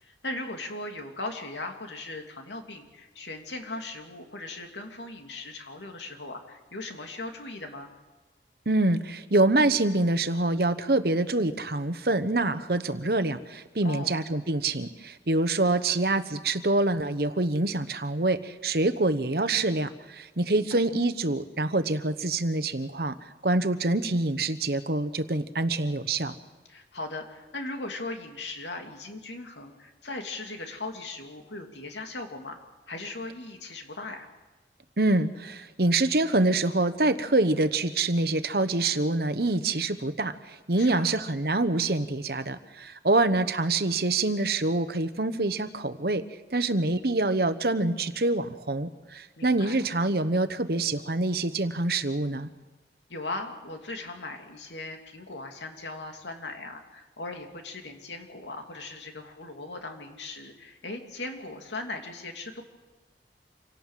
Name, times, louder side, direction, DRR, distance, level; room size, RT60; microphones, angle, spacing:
voice 1, 0.0-7.9 13.8-14.2 15.9-16.0 20.5-20.8 26.7-32.6 32.9-34.3 40.8-41.2 49.4-49.8 53.1-62.6, left 2 dB, 85° left, 4 dB, 2.9 m, -38 dB
voice 2, 8.7-23.2 23.4-26.3 35.0-46.2 46.5-52.5, right 2 dB, 60° right, 11 dB, 1.1 m, -26 dB
27.0 x 18.0 x 7.5 m, 1.2 s
head